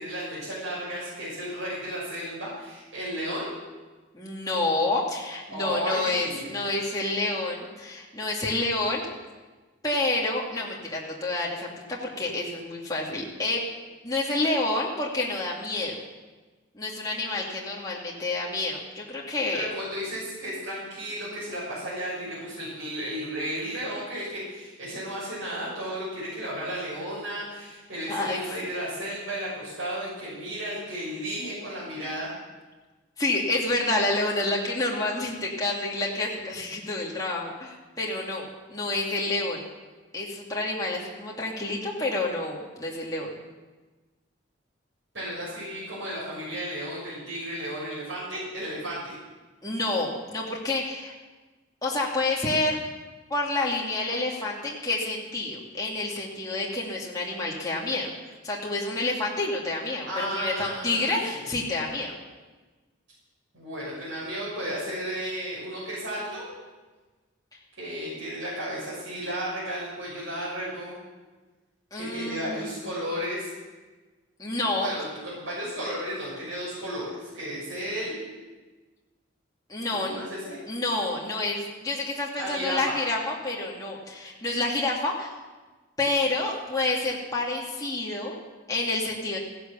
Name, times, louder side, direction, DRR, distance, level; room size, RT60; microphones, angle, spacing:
voice 1, 0.0-3.5 5.5-6.6 19.5-32.3 45.1-49.1 60.1-61.5 63.5-66.5 67.8-71.0 71.9-73.5 74.8-78.2 79.9-80.6 82.4-83.0, equal, 65° right, -8 dB, 6.7 m, -33 dB
voice 2, 4.1-9.1 9.8-13.6 14.0-16.0 16.7-19.7 28.1-28.5 33.2-39.6 40.1-43.3 49.6-51.1 51.8-52.8 53.3-58.1 58.4-62.2 71.9-72.8 74.4-74.9 79.7-80.2 80.7-85.3 86.0-88.4 88.7-89.4, left 2 dB, 20° left, -3 dB, 2.4 m, -28 dB
15.5 x 11.5 x 7.0 m, 1.3 s
head